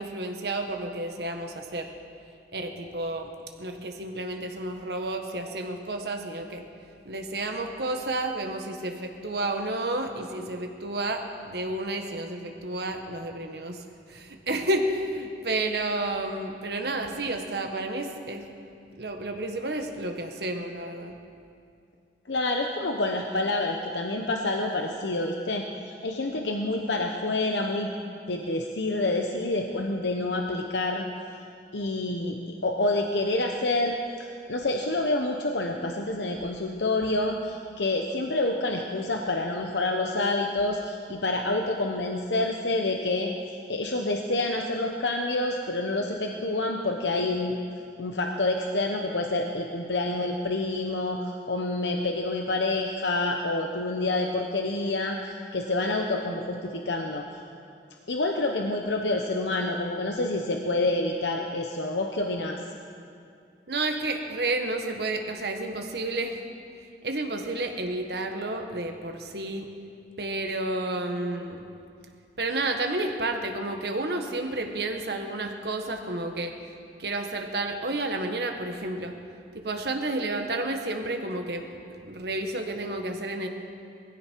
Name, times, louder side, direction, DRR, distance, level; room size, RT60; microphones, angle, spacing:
voice 1, 0.0-1.9 2.5-3.3 3.6-6.6 7.0-13.8 14.1-18.4 18.9-21.2 63.7-66.4 67.0-69.7 70.2-71.6 72.4-76.5 77.0-79.2 79.5-83.5, right 2 dB, 70° right, 4 dB, 1.5 m, -31 dB
voice 2, 22.3-27.9 28.3-31.0 31.7-43.3 43.7-47.6 48.0-57.3 58.1-62.6, left 2 dB, 90° left, 2 dB, 1.0 m, -28 dB
20.5 x 15.0 x 4.6 m, 2.4 s
head